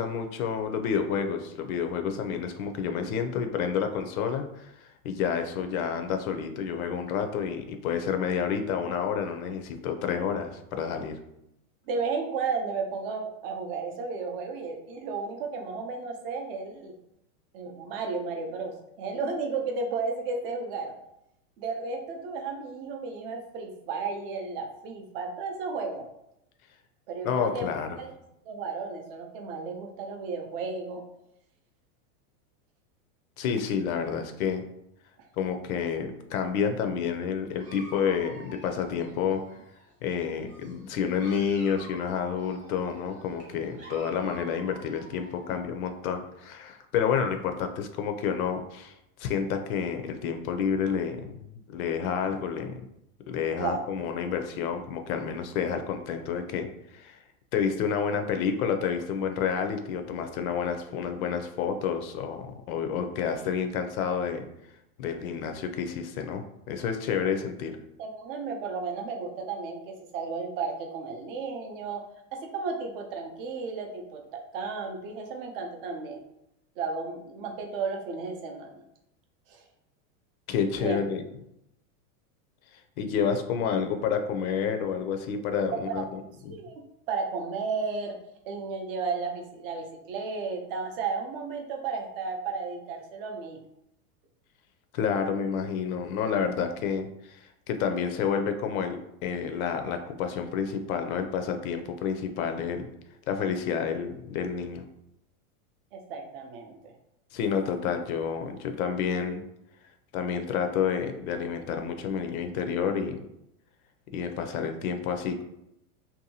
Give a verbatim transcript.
mucho los videojuegos. Los videojuegos también es como que yo me siento y prendo la consola y ya eso ya anda solito. Yo juego un rato y, y puede ser media horita o una hora, no necesito tres horas para salir. De vez en cuando me pongo a jugar esos videojuegos y, y lo único que más o menos sé es el, el Mario, Mario Bros. Es lo único que te puedo decir que sé jugar. De resto tú ves a mi hijo, mi hijo es Free Fire, la FIFA, todos esos juegos. Pero yo creo No, que más claro. los varones son los que más les gustan los videojuegos. Sí, sí, la verdad es que como que cambia también el, el tipo de, de pasatiempo, eh, si uno es niño, si uno es adulto, ¿no? Como que toda la manera de invertir el tiempo cambia un montón. Pero bueno, lo importante es como que uno sienta que el tiempo libre le, le deja algo, le, le deja Claro. como una inversión, como que al menos te deja el contento de que te viste una buena película, te viste un buen reality, o tomaste una buenas, unas buenas fotos, o, o- o quedaste bien cansado de, del gimnasio que hiciste, ¿no? Eso es chévere de sentir. Entonces, me- por lo menos me gusta también que si salgo del parque con el niño, así como tipo tranquila, tipo ta- camping, eso me encanta también. Lo hago más que todos los fines de semana. Qué chévere. Bien. ¿Y llevas como algo para comer o algo así para una... un- Sí, para comer, el niño lleva la, bici- la bicicleta, o sea, es un momento para estar, para dedicárselo a mí. Claro, me imagino. No, la verdad que, que también se vuelve como el, eh, la, la ocupación principal, ¿no? El pasatiempo principal, el- la felicidad del, del niño. Exactamente. Sí, no, total, yo, yo también, también trato de, de alimentar mucho a mi niño interior y, y de pasar el tiempo así.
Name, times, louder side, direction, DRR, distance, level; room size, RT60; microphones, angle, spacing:
voice 1, 0.0-11.2 27.2-28.0 33.4-34.6 35.4-39.4 40.0-48.9 49.2-51.4 51.7-52.8 53.3-57.2 57.5-64.4 65.0-67.8 80.5-81.2 83.0-86.5 94.9-102.9 103.3-104.8 107.3-109.4 110.1-113.2 114.1-115.4, left 7 dB, 70° left, 6 dB, 0.5 m, -29 dB
voice 2, 11.9-16.9 17.5-20.9 21.6-26.0 27.1-27.7 28.0-28.1 28.5-31.0 35.2-35.3 53.6-53.8 68.0-72.0 72.4-76.2 76.8-78.8 79.5-79.6 80.8-81.0 85.9-86.0 86.5-88.1 88.5-93.6 105.9-106.9, right 4 dB, 40° right, 3 dB, 0.4 m, -33 dB
Dog, 37.5-39.9 40.2-46.1, right 1 dB, 15° right, 0.8 m, -48 dB
2.7 x 2.2 x 2.7 m, 0.81 s
supercardioid pair, 155°, 45 cm